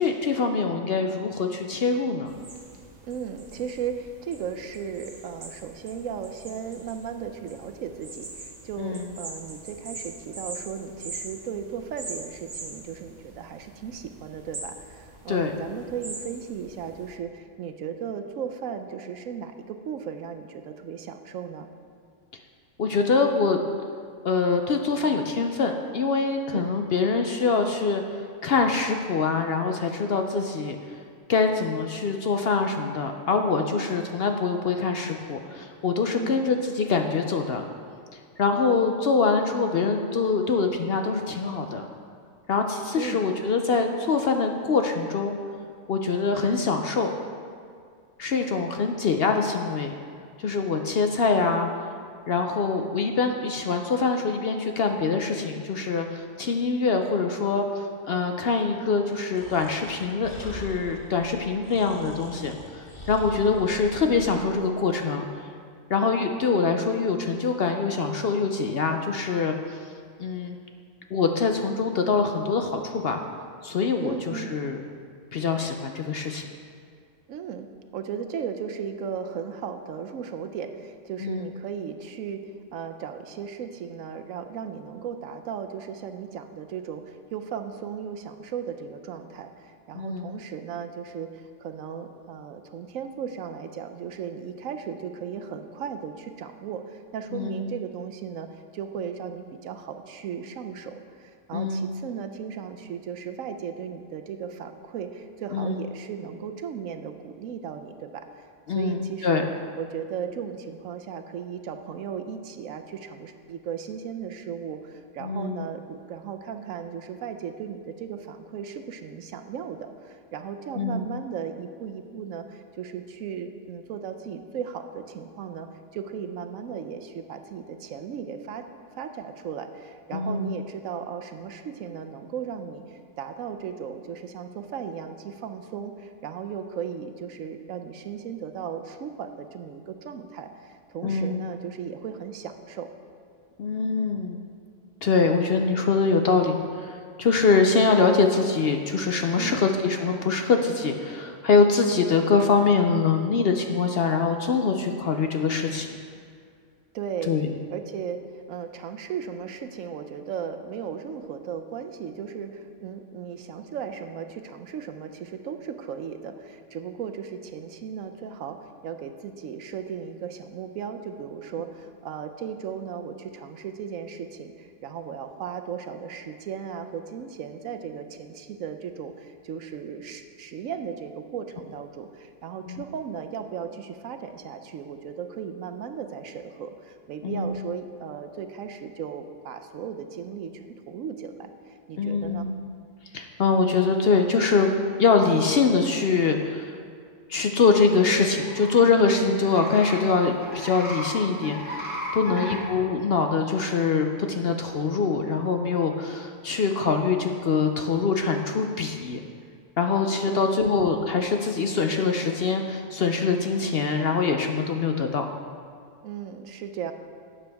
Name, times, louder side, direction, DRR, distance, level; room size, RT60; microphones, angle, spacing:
voice 1, 0.0-2.3 8.8-9.1 15.3-15.5 22.8-23.6 24.2-30.8 31.3-37.6 38.4-41.9 42.5-45.4 45.9-47.1 48.2-49.9 50.4-51.7 52.3-65.3 65.9-69.9 70.2-70.6 71.1-73.2 73.6-74.8 75.3-76.4 81.2-81.5 89.9-90.3 97.3-97.6 101.5-101.9 105.5-105.8 108.7-109.4 115.2-115.7 120.8-121.0 130.1-130.6 141.0-141.4 143.6-144.4 145.0-155.9 157.3-157.5 182.7-182.8 187.2-187.6 192.0-192.5 193.1-194.7 195.0-196.8 197.3-209.2 209.8-215.4, left 4 dB, 60° left, 5 dB, 0.7 m, -24 dB
sound 1, 2.3-17.2, right 3 dB, 35° right, 0.9 m, -43 dB
voice 2, 3.0-21.7 26.5-26.6 36.1-36.4 43.0-43.3 74.0-74.5 77.3-77.7 77.9-82.4 82.7-109.5 109.8-125.7 125.9-128.7 129.0-142.9 149.4-149.7 156.9-157.3 157.7-192.5 202.2-202.6 210.3-210.7 216.0-216.9, right 7 dB, 80° right, 7 dB, 1.0 m, -36 dB
Breathing, 59.3-64.5, left 1 dB, 25° left, 1.0 m, -43 dB
sound 2, 198.3-198.8 199.4-200.0 200.4-201.1 201.4-202.6, equal, 5° right, 2.7 m, -35 dB
12.0 x 8.5 x 3.5 m, 2.2 s
omnidirectional pair, 1.4 m